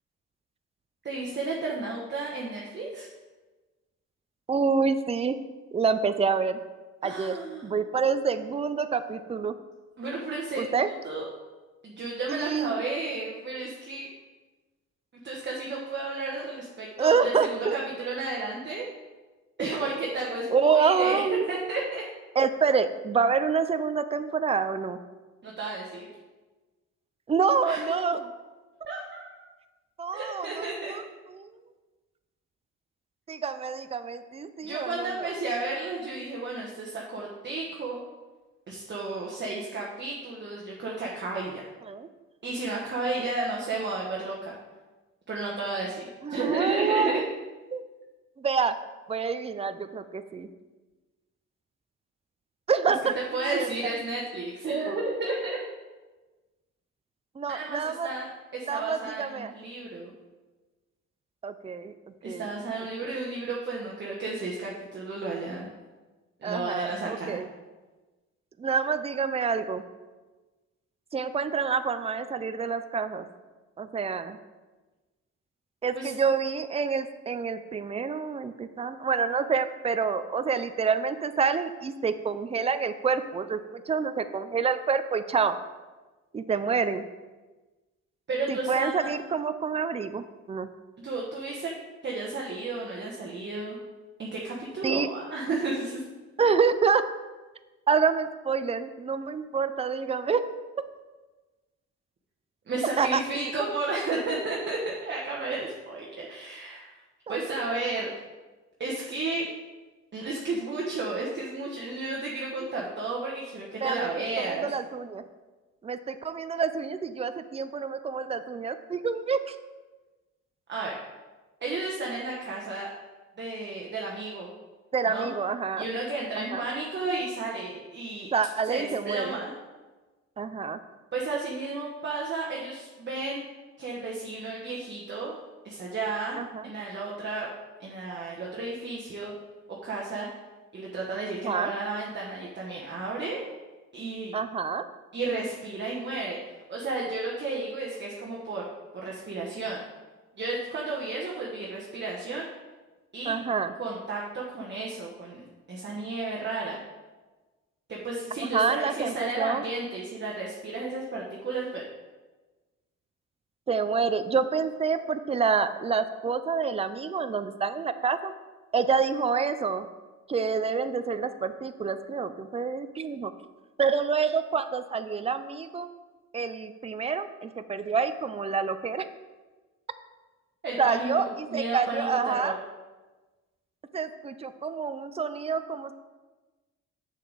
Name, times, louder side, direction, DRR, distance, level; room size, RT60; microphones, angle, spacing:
voice 1, 1.0-3.1 7.0-7.7 10.0-11.3 11.8-14.1 15.2-18.8 19.6-21.2 21.5-22.0 25.4-26.1 27.6-27.9 28.9-29.3 30.1-30.9 34.6-38.0 38.7-41.6 42.4-44.6 45.3-47.2 53.1-55.6 57.5-60.1 62.2-65.7 66.4-67.4 75.9-76.1 88.3-89.1 91.0-91.7 92.0-93.8 94.2-96.0 102.7-107.0 107.3-108.1 108.8-109.5 110.1-114.7 120.7-121.0 121.6-122.9 123.4-124.5 125.1-125.3 125.8-128.3 128.7-129.5 131.1-133.4 133.8-135.3 135.6-137.5 137.8-139.3 139.8-140.3 140.7-143.4 143.9-144.4 145.1-148.7 148.9-149.8 150.4-152.5 153.1-153.3 153.8-156.8 157.9-161.9 180.6-182.5, right 3 dB, 35° right, -3 dB, 1.1 m, -33 dB
voice 2, 4.5-5.4 5.7-6.6 7.0-7.4 7.6-9.5 10.6-10.9 12.3-12.8 17.0-17.8 20.5-21.5 22.4-25.0 27.3-28.2 30.0-31.0 31.4-31.5 33.3-35.3 41.9-42.1 46.2-47.2 47.7-47.8 48.4-48.8 49.1-50.5 52.7-53.1 53.5-53.7 57.4-58.1 58.7-59.5 61.4-61.9 62.2-62.5 66.4-67.5 68.6-69.8 71.1-73.3 73.8-74.4 75.8-83.6 83.9-85.6 86.3-87.0 88.5-90.7 94.8-95.1 96.4-97.0 97.9-100.4 103.0-103.2 107.3-107.4 113.8-114.1 114.4-115.2 115.8-119.6 124.9-125.9 126.4-126.6 128.3-129.3 130.4-130.8 136.4-136.7 141.4-141.7 144.3-144.8 153.3-153.7 158.4-159.6 163.7-168.3 168.7-169.9 170.3-173.3 173.8-175.9 176.3-179.1 180.8-182.6 183.9-185.9, right 5 dB, 20° right, 11 dB, 0.4 m, -27 dB
6.6 x 6.6 x 4.0 m, 1.2 s
cardioid pair, 90°, 30 cm